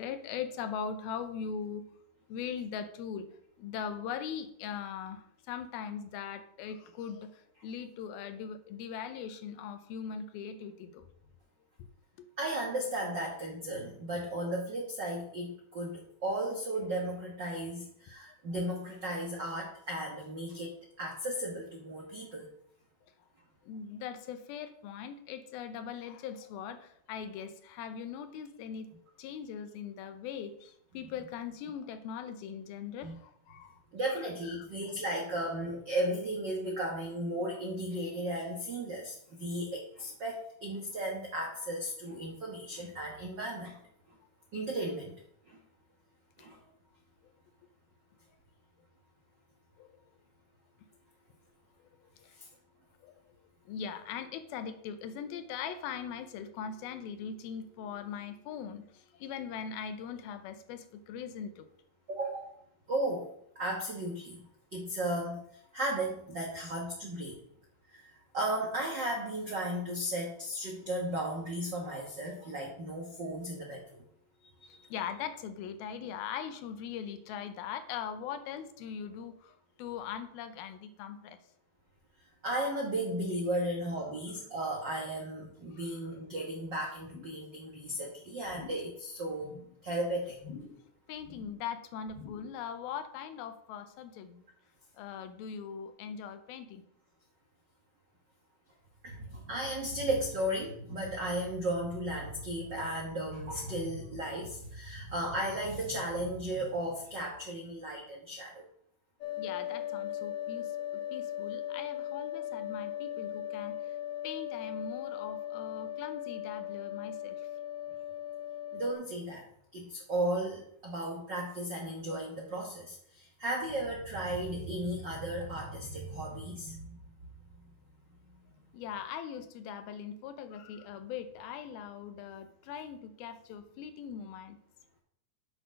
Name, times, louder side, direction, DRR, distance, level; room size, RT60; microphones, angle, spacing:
voice 1, 0.0-1.8 2.3-3.3 3.6-11.1 12.2-12.3 18.2-18.3 23.6-28.9 29.2-33.8 34.1-34.7 49.8-49.9 51.8-52.0 52.2-52.4 53.0-53.1 53.7-61.7 74.7-81.4 91.1-94.4 95.0-96.8 104.3-104.4 109.4-113.8 114.2-117.4 128.7-134.6, left 7 dB, 90° left, 9 dB, 2.6 m, -41 dB
voice 2, 12.4-22.5 31.0-31.1 33.0-33.2 33.9-43.8 44.5-45.1 45.5-45.6 46.4-46.6 52.3-52.5 62.1-62.5 62.9-63.2 63.5-64.5 64.7-67.4 67.9-74.0 82.4-89.5 89.8-90.4 99.0-108.6 118.7-119.5 119.7-127.0, right 1 dB, 80° right, -1 dB, 0.9 m, -35 dB
sound 1, 87.0-87.5 87.7-88.1 88.4-88.9 89.3-89.8 90.3-90.9 91.2-91.7 92.1-92.6 93.0-93.1, left 5 dB, 55° left, 1.4 m, -49 dB
sound 2, 109.2-118.9, left 12 dB, 75° left, 2.6 m, -38 dB
7.9 x 6.3 x 5.2 m, 0.68 s
omnidirectional pair, 4.2 m